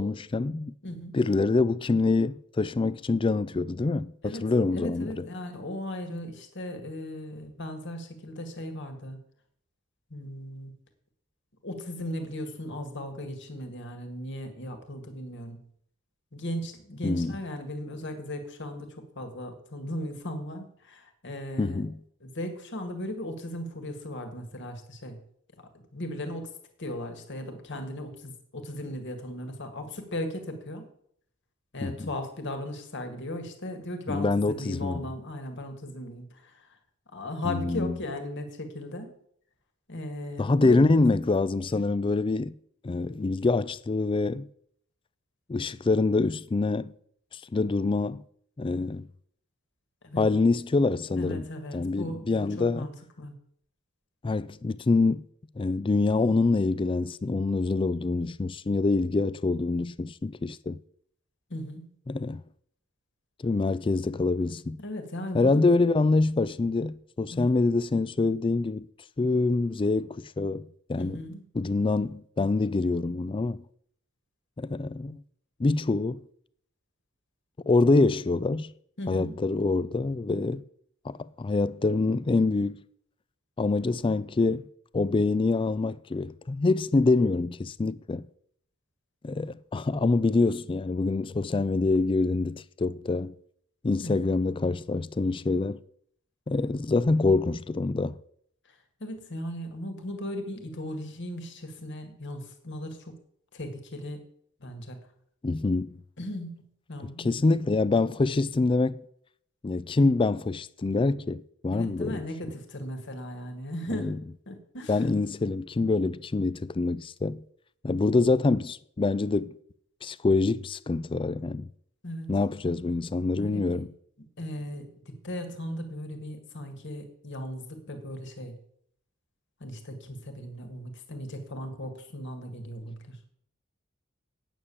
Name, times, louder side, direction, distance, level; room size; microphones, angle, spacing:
voice 1, 0.0-0.7 1.1-5.1 17.0-17.4 21.6-21.9 31.8-32.1 34.1-35.0 37.4-38.0 40.4-42.5 42.8-44.5 45.5-46.9 47.5-48.2 48.6-49.1 50.2-51.5 51.7-52.9 54.2-55.2 55.6-60.8 62.1-62.4 63.4-64.8 65.3-68.9 69.2-70.6 70.9-71.2 71.6-73.6 74.6-75.2 75.6-76.2 77.7-78.7 79.1-80.6 81.1-82.8 83.6-84.7 84.9-88.3 89.2-93.3 93.8-95.8 96.5-98.2 105.4-106.0 107.2-109.0 109.6-112.2 113.9-114.2 114.9-117.4 117.8-119.6 120.0-121.7 122.3-123.9, left 3 dB, 25° left, 0.4 m, -25 dB
voice 2, 0.8-1.2 4.2-9.2 10.1-10.8 11.6-15.6 16.3-21.9 22.2-25.2 25.9-26.5 26.8-30.9 31.7-36.7 37.1-39.1 39.9-40.8 41.7-42.0 50.0-50.3 51.2-53.3 61.5-61.9 64.8-65.6 67.3-67.5 71.0-71.4 79.0-79.4 94.0-94.3 99.0-103.1 103.5-104.2 104.6-105.0 106.2-107.6 111.7-114.2 114.5-115.1 122.0-122.3 123.4-123.9 124.4-128.5 129.6-133.2, left 1 dB, 60° left, 2.0 m, -37 dB
8.9 x 7.2 x 8.4 m
head